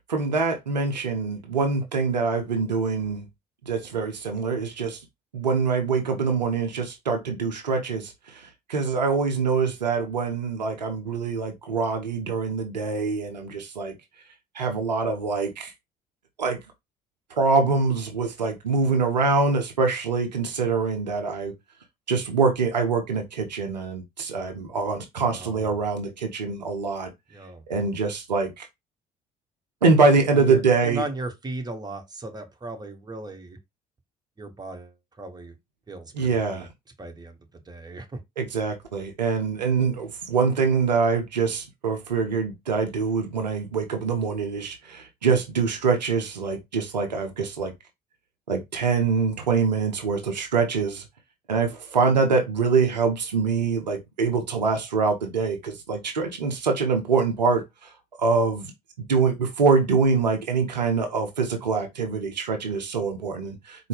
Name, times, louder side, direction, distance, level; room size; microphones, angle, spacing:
voice 1, 0.1-3.3 3.7-5.0 5.3-13.9 14.5-15.7 16.4-16.6 17.3-21.5 22.1-27.1 27.7-28.6 29.8-31.0 36.1-36.7 38.4-47.7 48.5-51.0 51.5-57.9 58.2-58.7 59.0-63.9, right 4 dB, 85° right, 0.6 m, -24 dB
voice 2, 25.3-25.8 27.3-27.6 30.3-33.6 34.4-35.5 35.9-36.7 37.0-38.2, right 2 dB, 20° right, 1.0 m, -37 dB
4.1 x 2.1 x 3.2 m
figure-of-eight pair, 50°, 21 cm